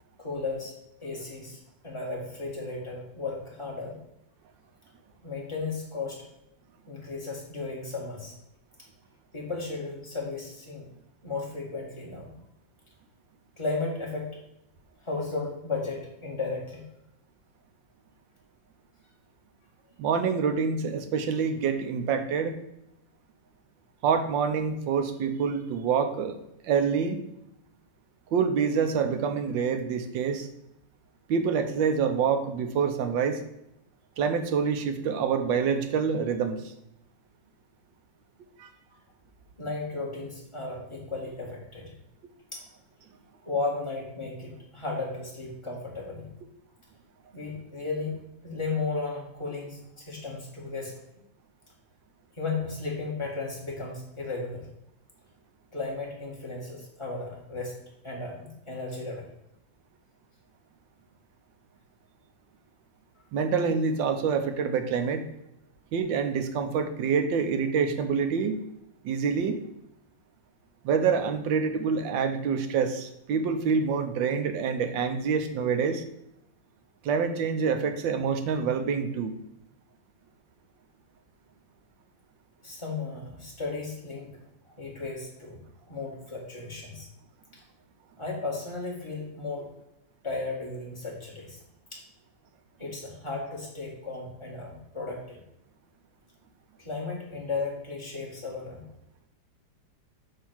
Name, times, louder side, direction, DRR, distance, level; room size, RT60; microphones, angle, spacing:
voice 1, 0.2-0.7 1.0-1.6 1.8-4.0 5.2-6.2 6.9-8.3 9.3-10.9 11.2-12.3 13.6-14.3 15.0-16.8 39.6-41.9 42.5-42.6 43.4-46.3 47.3-50.9 52.4-54.7 55.7-57.8 58.0-59.3 82.6-84.3 84.8-85.6 85.9-87.1 88.2-89.7 90.2-91.6 91.9-92.0 92.8-95.4 96.8-98.9, left 3 dB, 15° left, -3 dB, 1.7 m, -34 dB
voice 2, 20.0-22.5 24.0-26.4 26.6-27.2 28.3-30.5 31.3-33.4 34.2-36.7 38.6-38.7 63.3-65.2 65.9-68.6 69.0-69.6 70.8-76.0 77.0-79.4, right 6 dB, 85° right, 8 dB, 1.5 m, -26 dB
8.1 x 2.8 x 6.2 m, 0.82 s
omnidirectional pair, 2.0 m